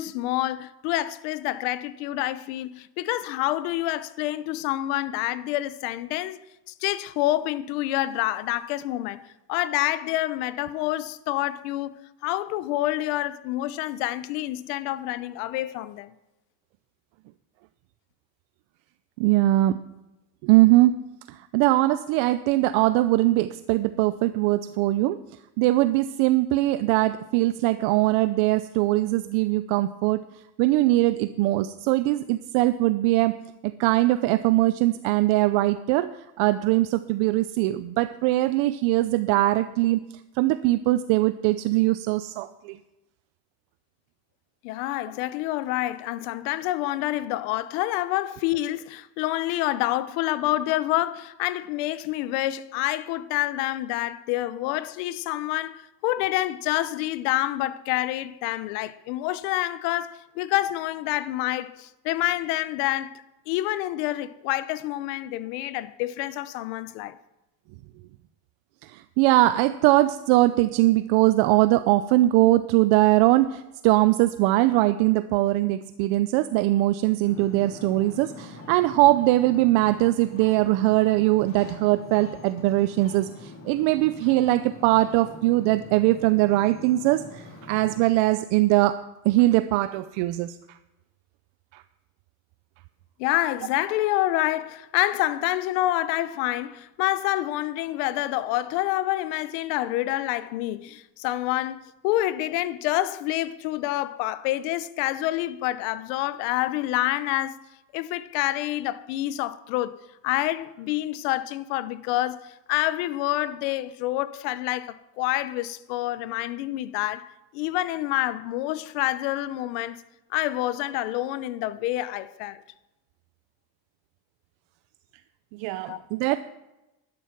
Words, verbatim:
small to express the gratitude I feel. Because how do you explain to someone that their sentence stitch hope into your dra- darkest moment, or that their metaphors taught you how to hold your emotions gently instead of running away from them? Yeah. Mm-hmm. The honestly, I think the author wouldn't be expect the perfect words for you. They would be simply that feels like honor. Their stories just give you comfort when you needed it most. So it is itself would be a, a kind of affirmations, and a writer uh, dreams of to be received, but rarely hears the directly from the peoples they would touch you so softly. Yeah, exactly, you're right. And sometimes I wonder if the author ever feels lonely or doubtful about their work, and it makes me wish I could tell them that their words reach someone who didn't just read them but carried them like emotional anchors, because knowing that might remind them that even in their quietest moment, they made a difference of someone's life. Yeah, I thought so teaching because the author often go through their own storms as while writing the pouring the experiences, the emotions into their stories as, and hope they will be matters if they are heard you that heartfelt admirations as. It may be feel like a part of you that away from the writings as, as well as in the heal a part of you as. Yeah, exactly, you're right. And sometimes, you know what, I find myself wondering whether the author ever imagined a reader like me, someone who didn't just flip through the pa- pages casually but absorbed every line as if it carried a piece of truth I had been searching for, because every word they wrote felt like a quiet whisper reminding me that even in my most fragile moments, I wasn't alone in the way I felt. Yeah, that.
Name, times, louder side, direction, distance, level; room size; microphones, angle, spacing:
voice 1, 0.0-6.4 6.7-16.1 44.6-63.1 63.5-67.2 93.2-107.6 107.9-120.0 120.3-122.6 125.9-126.0, left 15 dB, 85° left, 0.9 m, -27 dB
voice 2, 19.2-19.7 20.4-20.9 21.3-25.2 25.6-30.2 30.6-33.4 33.6-36.1 36.4-40.0 40.4-42.8 68.8-89.0 89.2-90.6 91.7-91.8 125.5-126.4, right 17 dB, 70° right, 0.7 m, -21 dB
Ocean, 77.2-88.1, left 2 dB, 30° left, 2.7 m, -44 dB
12.0 x 11.5 x 5.9 m
cardioid pair, 135°, 47 cm